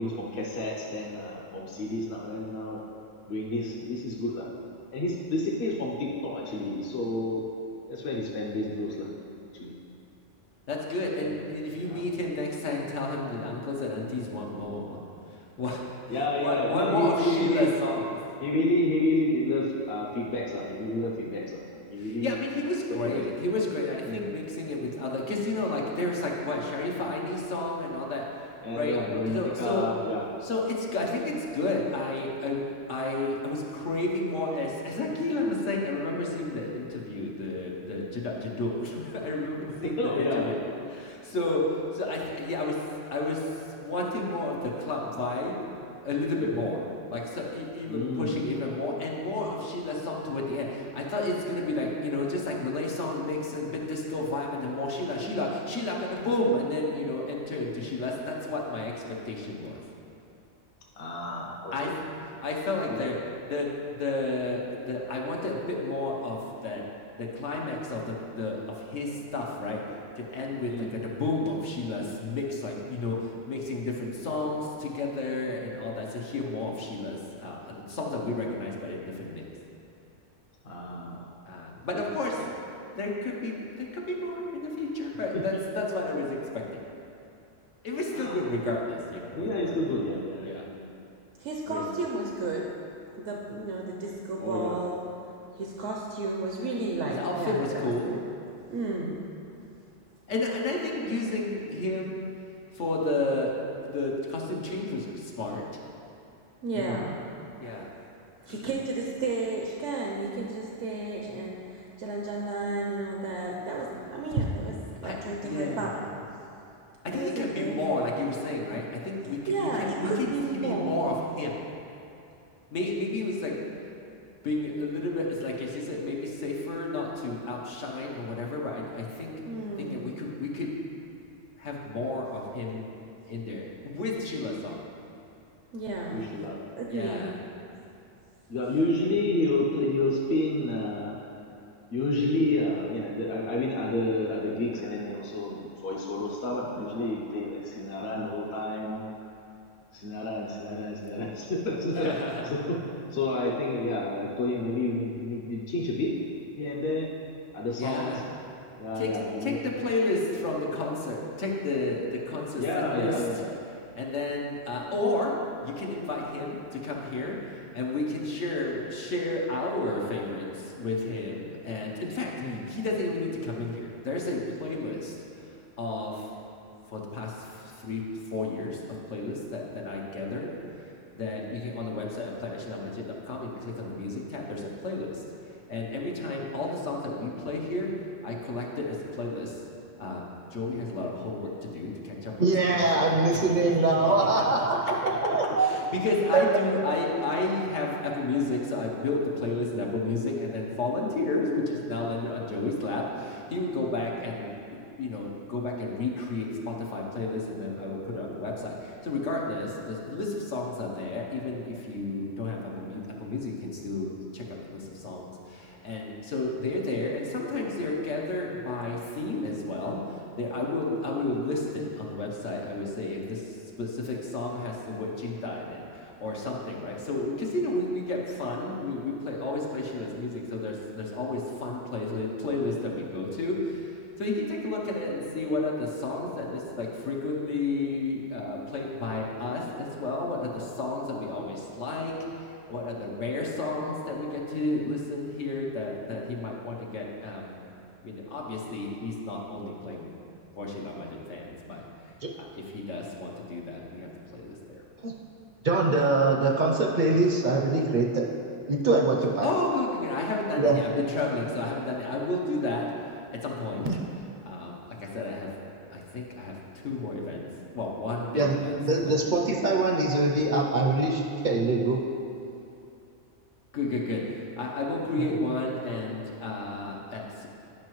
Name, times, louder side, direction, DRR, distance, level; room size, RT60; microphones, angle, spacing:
voice 1, 0.0-2.8 3.3-4.5 4.9-7.4 7.9-9.1 9.5-9.7 11.1-11.4 11.8-12.0 16.1-17.7 18.4-21.6 21.9-22.4 23.0-23.2 24.1-24.3 28.6-30.2 40.0-40.6 46.4-46.7 47.9-48.4 61.0-62.0 62.9-63.1 70.7-70.9 80.6-81.2 81.9-82.1 85.3-85.4 88.1-88.4 89.3-90.7 91.7-91.9 94.4-94.8 106.7-107.0 136.1-136.6 138.5-141.1 141.9-145.6 145.8-149.1 149.9-152.2 152.4-156.1 156.6-157.1 157.5-158.2 158.8-159.7 162.6-163.5 172.4-172.7 181.3-181.5 193.5-194.7, left 2 dB, 65° left, -3 dB, 0.9 m, -30 dB
voice 2, 10.7-15.0 15.6-18.2 22.0-28.5 28.7-29.0 29.3-29.9 30.4-32.6 32.9-40.6 40.9-41.6 41.9-42.8 43.1-45.7 46.0-46.8 47.1-59.8 61.7-61.9 62.4-63.2 63.5-66.8 67.2-79.4 81.5-82.4 82.9-86.8 87.8-89.8 90.4-90.7 97.2-98.1 100.3-102.3 102.7-103.5 103.8-105.8 107.6-107.9 108.6-108.7 115.0-115.2 115.4-116.0 117.0-121.7 122.7-123.6 124.4-129.4 129.8-130.7 131.6-132.9 133.3-134.8 136.9-137.4 152.0-152.5 157.8-158.3 158.9-159.1 159.4-163.1 163.9-165.3 165.6-176.3 176.9-180.5 181.1-185.2 185.7-187.9 188.2-189.6 190.0-190.2 190.5-193.7 194.0-194.5 194.8-194.9 195.6-233.9 234.2-247.6 248.0-250.1 250.6-254.8 259.4-263.2 263.4-263.9 264.4-265.5 265.9-267.5 267.7-269.2 273.7-277.5, left 2 dB, 85° left, -2 dB, 1.3 m, -32 dB
voice 3, 91.4-92.7 93.2-95.0 95.5-98.2 98.7-99.2 106.6-107.3 108.4-116.0 117.1-117.8 119.5-121.1 129.4-130.1 135.7-136.3 136.8-137.3, right 3 dB, 80° right, -1 dB, 1.0 m, -32 dB
voice 4, 192.4-195.7 196.3-196.6 252.2-252.3 255.0-255.1 255.6-258.3 258.7-259.5 260.6-260.8 263.8-263.9 268.3-272.0, right 3 dB, 50° right, 0 dB, 0.6 m, -23 dB
10.5 x 5.5 x 3.0 m, 2.7 s
omnidirectional pair, 1.3 m